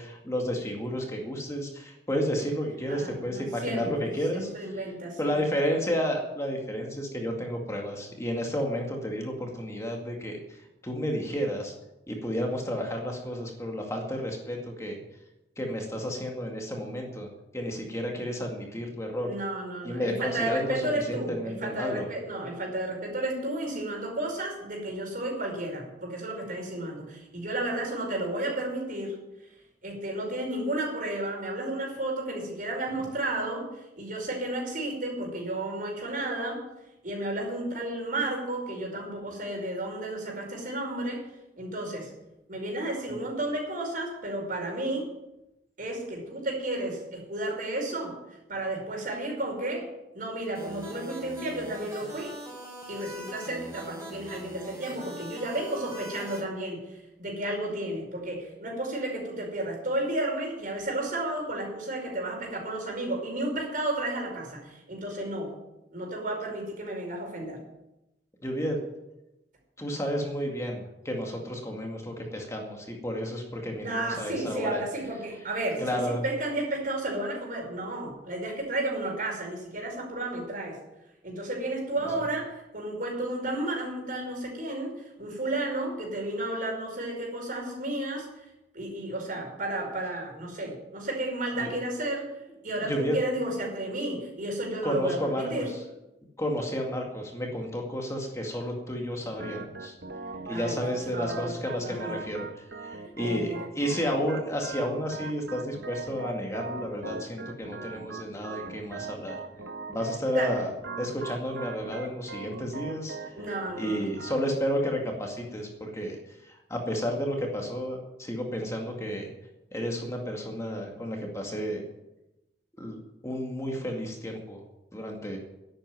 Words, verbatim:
los desfiguros que gustes, puedes decir lo que quieras, te Ajá, puedes muy imaginar lo que cierto, quieras, siempre inventas, pero la sí. diferencia la diferencia es que yo tengo pruebas, y en este momento te di la oportunidad de que tú me dijeras y pudiéramos trabajar las cosas, pero la falta de respeto que que me estás haciendo en este momento, que ni siquiera quieres admitir tu error No, no, y no, me el falta de consideras lo respeto eres tú, el suficientemente falta de malo. respeto, no, el falta de respeto eres tú insinuando cosas de que yo soy cualquiera, porque eso es lo que estás insinuando. Y yo la verdad eso no te lo voy a permitir. Este, no tienes ninguna prueba, me hablas de una foto que ni siquiera me has mostrado y yo sé que no existen porque yo no he hecho nada, y me hablas de un tal Marco que yo tampoco sé de dónde sacaste ese nombre. Entonces, me vienes a decir un montón de cosas, pero para mí es que tú te quieres escudar de eso para después salir con que, no, mira, como tú me fuiste infiel, yo también lo fui, y resulta ser que capaz tú tienes a alguien de hace tiempo, porque yo ya vengo sospechando también de que algo tienes, porque no es posible que tú te pierdas todo el viernes y a veces los sábados con la excusa de que te vas a pescar con los amigos y ni un pescado traes a la casa. Entonces no, no te voy a permitir que me vengas a ofender. Juviet, tú sabes muy bien que nosotros comemos lo que pescamos y por eso es porque Ah, vinimos a sí, esa sí, hora. ahora sí, porque, a ver, si, si Claro, pescan diez pescados se lo van a comer. No, la idea es que traigan uno a casa, ni siquiera esa prueba me traes. Entonces vienes tú eso. ahora con un cuento de un tal, un tal no sé quién, un fulano que te vino a hablar no sé de qué cosas mías, y, y o sea, para, para, no sé, no sé qué maldad quiere hacer, y ahora tú Juviet, quieres divorciarte de mí, y eso yo no lo voy a conozco a permitir. Marcos, conocí a Marcos, me contó cosas que solo tú y yo sabríamos. Y ya Ay, por sabes de las cosas que a las que me favor. refiero. Y, y si aún, si aún así estás dispuesto a negarlo, la verdad siento que no tenemos de nada de qué más hablar. Vas a estar Da- a- escuchando a mi abogado en los siguientes días No, no, y no. solo espero que recapacites porque a pesar de lo que pasó, sigo pensando que eres una persona con la que pasé l- un muy feliz tiempo durante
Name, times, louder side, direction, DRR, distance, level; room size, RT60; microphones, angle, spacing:
voice 1, 0.0-4.5 4.8-4.9 5.2-11.7 12.1-15.0 15.6-17.3 17.5-19.3 19.8-22.1 68.4-68.8 69.8-74.8 75.8-76.2 91.6-91.7 92.8-93.2 94.8-95.7 96.4-99.9 100.4-102.5 102.8-109.4 109.9-110.7 111.0-113.2 113.8-116.2 116.5-119.3 119.7-121.8 122.8-123.0 123.2-124.6 124.9-125.4, equal, 15° left, 1 dB, 2.1 m, -31 dB
voice 2, 2.9-3.9 4.3-5.4 19.2-29.2 29.8-36.6 37.0-41.3 41.6-42.1 42.5-45.1 45.8-48.2 48.5-49.9 50.1-52.3 52.9-65.5 65.9-67.6 73.8-80.8 81.2-88.3 88.7-92.3 92.6-95.7 100.5-100.8 101.1-102.2 103.2-103.7 110.3-110.6 113.4-114.1, right 1 dB, 50° right, 0 dB, 5.1 m, -32 dB
sound 1, 50.6-56.4, right 1 dB, 15° right, 5.2 m, -42 dB
Organ, 99.4-114.4, right 4 dB, 90° right, 1.3 m, -41 dB
11.5 x 8.9 x 9.3 m, 0.93 s
head